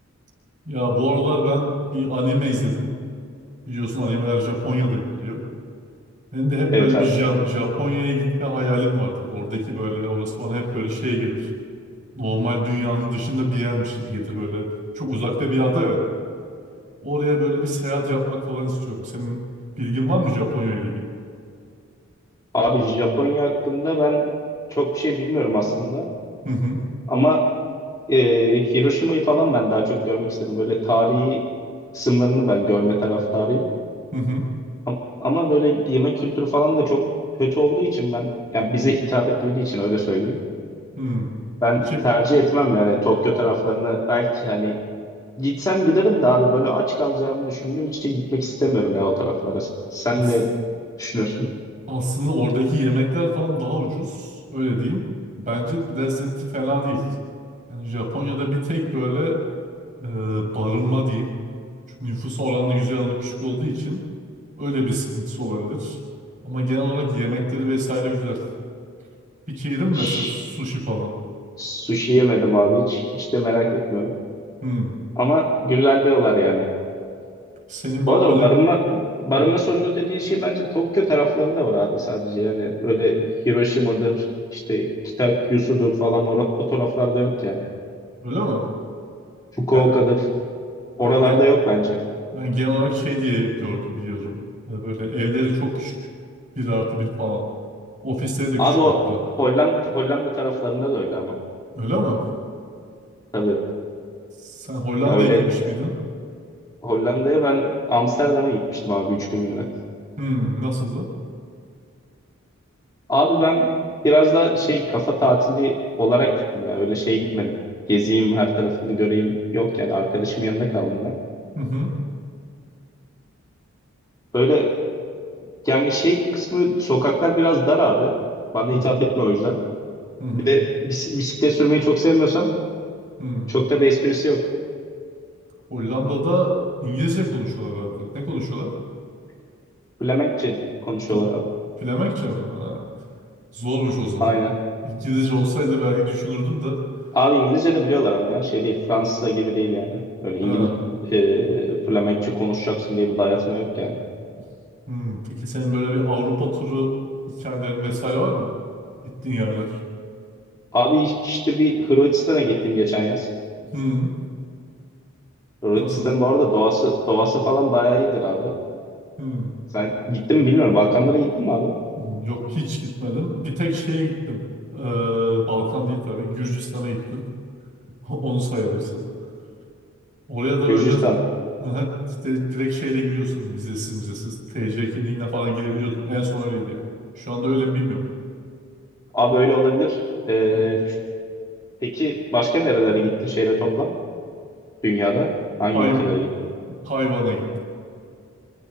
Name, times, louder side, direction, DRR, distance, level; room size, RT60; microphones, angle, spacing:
voice 1, 0.7-3.0 3.7-5.4 6.3-11.5 12.1-14.7 14.9-16.0 17.0-19.4 19.8-21.1 26.4-26.8 34.1-34.4 41.0-41.3 41.9-42.0 50.1-50.2 51.9-55.0 55.4-57.0 57.7-59.4 60.0-61.3 62.0-64.0 64.6-66.0 66.4-68.4 69.5-71.1 74.6-74.9 77.7-78.5 79.3-79.5 88.2-88.6 89.7-90.0 91.0-91.4 92.3-94.4 94.7-95.9 96.6-97.4 98.0-99.2 101.8-102.2 104.4-105.9 110.2-111.0 121.6-121.9 128.7-129.0 130.2-130.5 133.2-133.5 135.7-138.7 141.1-141.2 141.8-142.8 143.5-144.4 144.8-146.8 150.4-150.9 154.9-156.9 157.3-158.5 159.0-159.7 163.7-164.1 165.8-166.2 169.2-169.5 172.0-174.4 174.7-177.3 178.0-179.0 180.3-181.1 181.6-182.0 182.2-186.9 187.2-188.0 190.5-190.6 195.7-196.1 196.8-197.6, equal, 40° right, -1 dB, 6.1 m, -24 dB
voice 2, 6.7-7.1 22.5-24.2 24.7-26.0 27.1-27.4 28.1-31.4 31.9-33.7 34.9-37.0 37.4-40.4 41.6-44.8 45.4-50.5 51.0-51.5 69.9-70.4 71.6-74.1 75.2-76.6 78.0-79.0 79.2-84.2 84.5-84.9 85.2-87.6 89.6-90.2 91.0-92.0 98.6-98.9 99.4-101.3 103.3-103.6 105.0-105.4 106.8-109.6 113.1-113.7 114.0-117.5 117.9-121.1 124.3-124.7 125.6-128.1 128.5-129.5 130.3-132.5 133.5-134.5 140.0-140.6 140.8-141.4 144.2-144.5 147.1-150.7 151.1-154.0 160.7-163.3 165.6-168.5 169.7-171.7 180.7-181.1 189.1-190.0 190.3-190.9 191.8-193.9 194.8-195.3 195.6-196.3, equal, 20° left, -2 dB, 2.9 m, -20 dB
27.0 x 26.5 x 4.1 m, 2.3 s
head